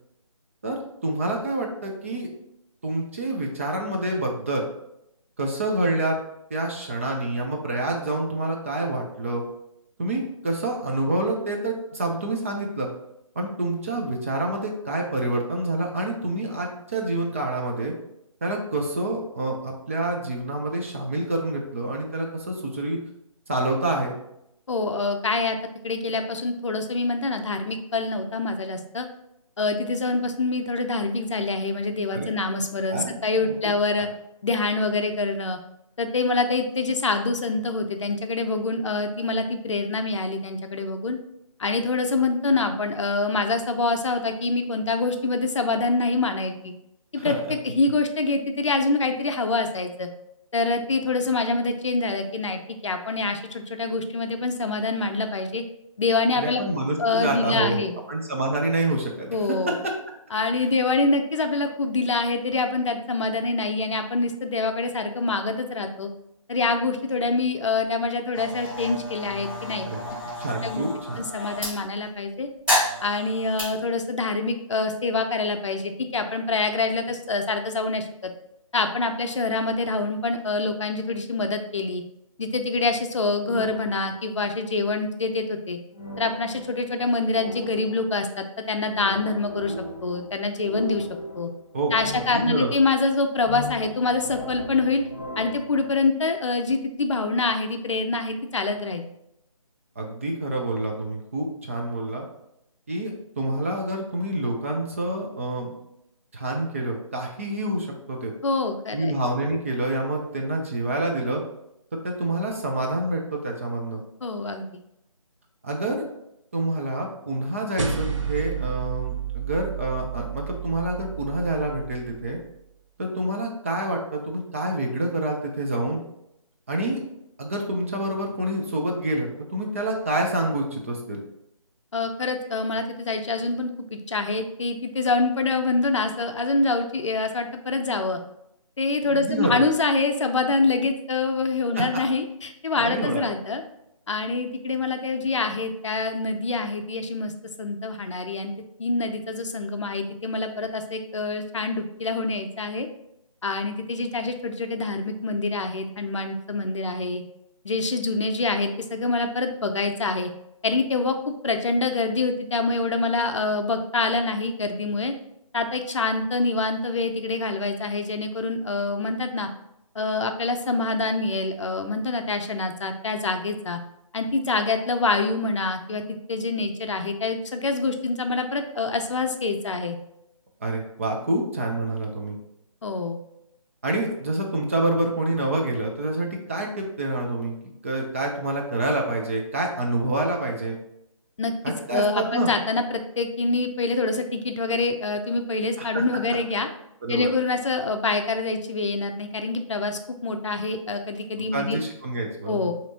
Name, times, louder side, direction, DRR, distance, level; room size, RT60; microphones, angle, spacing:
voice 1, 0.6-2.3 2.8-4.6 5.4-6.2 6.5-9.4 10.0-12.9 13.4-17.9 18.4-23.0 23.5-24.2 32.1-32.3 32.9-33.6 34.0-34.1 47.2-47.5 56.4-59.9 60.5-60.7 69.9-70.0 70.4-71.2 91.7-92.7 100.0-102.2 102.9-105.7 106.3-108.3 108.9-111.4 111.9-114.0 115.6-116.0 116.5-122.4 123.0-126.0 126.7-127.0 127.4-131.2 139.1-139.6 141.7-142.0 142.8-143.3 180.6-182.4 183.8-190.8 191.6-192.5 195.8-196.0 197.0-197.3 201.5-202.7, right 1 dB, 25° right, 0 dB, 0.5 m, -27 dB
voice 2, 24.7-25.6 25.8-29.1 29.6-34.1 34.4-35.6 36.0-41.2 41.6-46.7 47.1-50.1 50.5-55.6 56.0-56.6 57.0-57.9 59.3-59.8 60.3-66.1 66.5-70.2 70.6-70.8 71.2-72.5 73.0-78.3 78.7-82.0 82.4-85.8 86.2-89.7 90.0-91.1 91.4-91.5 91.9-95.0 95.4-99.1 108.4-109.1 114.2-114.7 131.9-138.2 138.8-143.6 144.1-147.3 147.6-148.5 148.8-152.9 153.4-157.2 157.6-160.3 160.6-161.2 161.4-165.1 165.5-169.5 170.0-173.8 174.1-180.0 182.8-183.2 191.4-196.7 197.1-201.8 202.5-202.7, left 3 dB, 55° left, 6 dB, 0.5 m, -25 dB
sound 1, 68.3-71.7 72.7-73.7, equal, 5° right, 1.5 m, -30 dB
sound 2, 83.4-84.6 85.9-88.4 88.9-93.1 93.4-95.9, left 1 dB, 25° left, 0.9 m, -37 dB
sound 3, 117.8-122.4, right 7 dB, 60° right, 0.8 m, -31 dB
5.8 x 2.9 x 2.7 m, 0.81 s
figure-of-eight pair, 155°, 18 cm